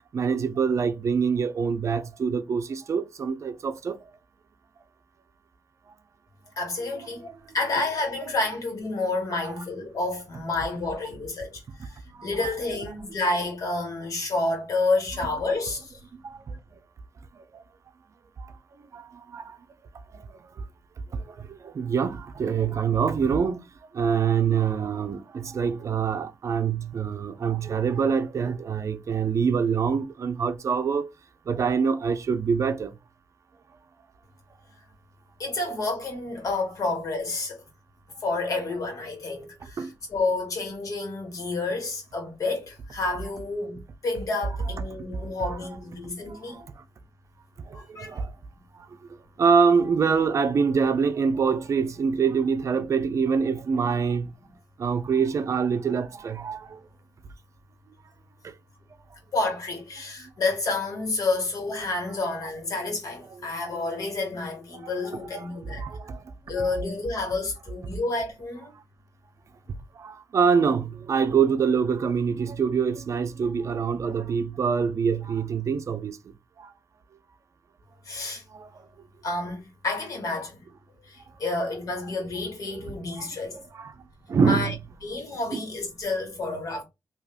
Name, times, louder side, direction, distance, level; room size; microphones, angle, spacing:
voice 1, 0.1-4.0 7.3-7.4 9.4-9.5 10.8-10.9 12.2-12.5 16.2-16.6 17.5-17.6 18.4-18.5 18.9-19.6 20.1-20.2 21.1-23.6 23.9-31.1 31.5-32.9 39.8-39.9 45.1-45.6 46.3-46.6 47.7-48.3 49.4-54.3 54.8-56.8 58.4-58.5 63.3-63.5 64.8-66.2 66.6-66.7 70.0-76.2 76.6-76.7 78.5-78.7 83.2-83.9 84.3-84.8 85.5-85.6, right 6 dB, 50° right, 0.5 m, -25 dB
voice 2, 6.6-7.3 7.5-11.9 12.2-15.9 35.4-37.6 38.2-46.6 47.7-48.2 59.3-65.8 66.5-68.7 78.1-78.4 79.2-80.6 81.0-83.6 84.4-84.7 85.0-86.8, left 3 dB, 60° left, 1.7 m, -29 dB
3.4 x 2.8 x 2.4 m
cardioid pair, 105°, 7 cm